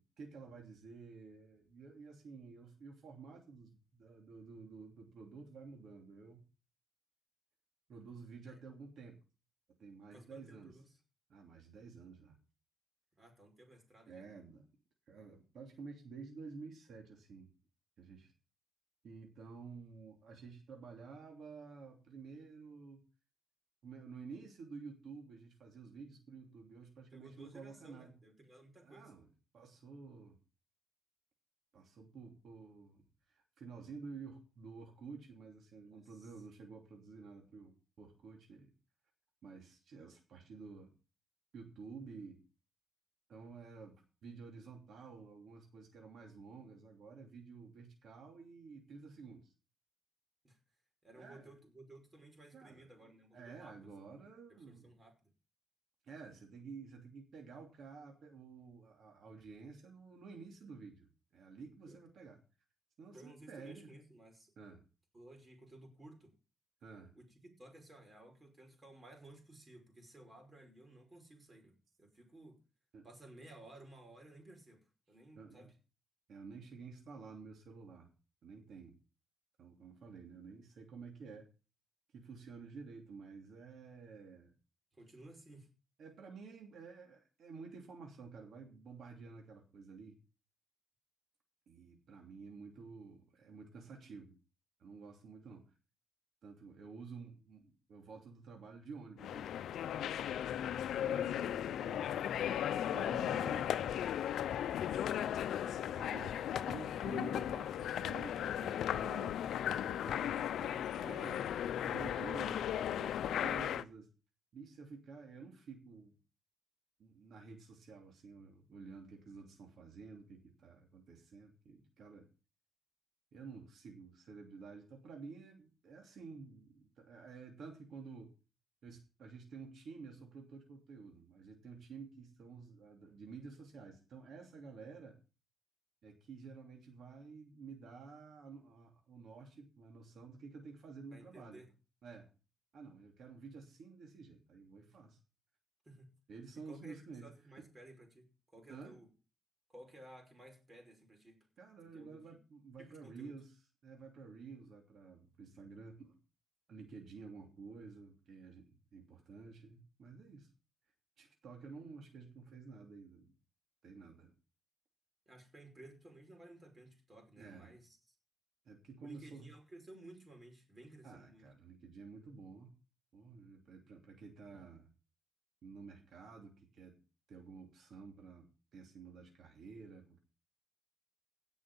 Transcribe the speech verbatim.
o que que ela vai dizer, e, e assim, o, e o formato do, do, do, do, do produto vai mudando. Eu produzo vídeo já tem algum tempo, já tem mais Faz de dez anos. Produz? Ah, mais de dez anos já. Ah, tá um tempo na estrada. É, cara, praticamente desde dois mil e sete, assim, que a gente... Então, a gente trabalhava primeiro... No início do YouTube, a gente fazia os vídeos para o YouTube. Hoje praticamente Pegou duas gerações, né? Deve ter mudado muita coisa. Ah, passou... Passou por... por... Finalzinho do, do Orkut, mas assim, não, produziu, não chegou a produzir nada para o Orkut. Mas tinha essa parte do YouTube... Então, era vídeo horizontal, algumas coisas que eram mais longas. Agora é vídeo vertical e trinta segundos. Era um é. conteúdo, conteúdo totalmente mais espremido agora, né? Um é, rápido, agora... Assim, absorção rápida. É, você tem que, você tem que pegar o cara, o, a audiência no, no início do vídeo. É ali que você vai pegar. Senão você não sei se tu mexe com isso, mas é. tu falou de conteúdo curto. É. O TikTok assim, ó, é algo que eu tento ficar o mais longe possível, porque se eu abro ali, eu não consigo sair. Eu fico... Passa meia hora, uma hora, eu nem percebo. Eu nem, eu, sabe? É, eu nem cheguei a instalar no meu celular. Eu nem tenho. Então, como eu falei, né? Eu nem sei como é que é que funciona direito, mas é... Continua assim. É, pra mim, é, é muita informação, cara. Vai bombardeando aquela coisa ali. E pra mim é muito, é muito cansativo. Eu não gosto muito, não. Tanto, eu uso... Um, eu volto do trabalho de ônibus. Bicho, se eu ficar, eu não fico na rede social assim, olhando o que, é que os outros estão fazendo, o que está acontecendo, que de cara, eu não sigo celebridade, então para mim é, é assim, é, tanto que quando eu, a gente tem um time, eu sou produtor de conteúdo, a gente tem um time que são os, de mídias sociais, então essa galera é que geralmente vai me dar a, a, o norte, a noção do que, que eu tenho que fazer no meu trabalho. É. Ah, não, eu quero um vídeo assim, desse jeito. Aí vou e faço. Eles são os meus clientes. Que mais pedem pra ti? Qual que é, teu, qual que é a que mais pede assim pra ti? Cara, agora um vai, vai tipo pra Reels, é, vai pra Reels, vai pra pro Instagram, LinkedIn, alguma coisa, porque é importante. Mas é isso. TikTok eu não, acho que a gente não fez nada ainda. Não tem nada. Acho que pra empresa, principalmente, não vale muito a pena o TikTok, né? É. Mas... É porque o LinkedIn sou... cresceu muito ultimamente, vem crescendo ah, muito. Cara, o LinkedIn é muito bom. Para quem está no mercado, que quer ter alguma opção para pensar em mudar de carreira,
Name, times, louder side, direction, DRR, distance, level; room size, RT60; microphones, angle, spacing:
voice 1, 0.2-6.4 7.9-9.2 9.8-10.8 11.3-12.4 14.1-14.7 15.1-17.5 18.0-18.3 19.0-23.0 23.8-28.1 28.8-29.3 29.5-30.4 31.7-38.7 39.4-40.9 41.5-42.4 43.3-49.5 51.2-51.5 52.5-54.9 56.0-62.4 63.0-63.9 64.6-64.8 66.8-67.1 72.9-73.0 75.4-75.7 76.3-78.1 78.4-79.0 79.6-81.5 82.1-84.5 86.0-90.2 91.7-94.4 94.8-95.7 96.4-99.5 100.9-103.8 105.8-106.4 106.7-111.4 111.8-114.1 114.5-116.2 117.0-122.3 123.3-128.3 128.8-135.2 136.0-141.6 142.0-142.3 142.7-145.2 146.3-147.6 148.7-149.0 151.6-153.6 153.8-156.1 156.7-160.5 161.2-163.3 163.8-164.3 167.4-167.7 168.6-169.5 171.0-172.7 173.1-174.9 175.6-177.0 177.3-180.2, right 5 dB, 75° right, 2 dB, 2.9 m, -52 dB
voice 2, 10.1-10.9 13.2-14.3 27.1-29.1 35.8-36.3 50.4-50.6 51.0-54.1 54.5-55.3 61.9-62.0 63.1-64.5 65.1-66.4 67.1-72.6 73.0-75.7 84.9-85.7 100.0-100.4 110.0-111.7 141.1-141.7 145.8-146.2 146.5-149.1 149.7-151.5 151.8-152.4 152.8-153.4 165.3-168.0 169.0-171.5, right 1 dB, 25° right, 3 dB, 5.4 m, -57 dB
sound 1, 99.2-113.8, left 10 dB, 90° left, 0.6 m, -36 dB
17.5 x 6.3 x 5.5 m, 0.33 s
cardioid pair, 115°, 0 cm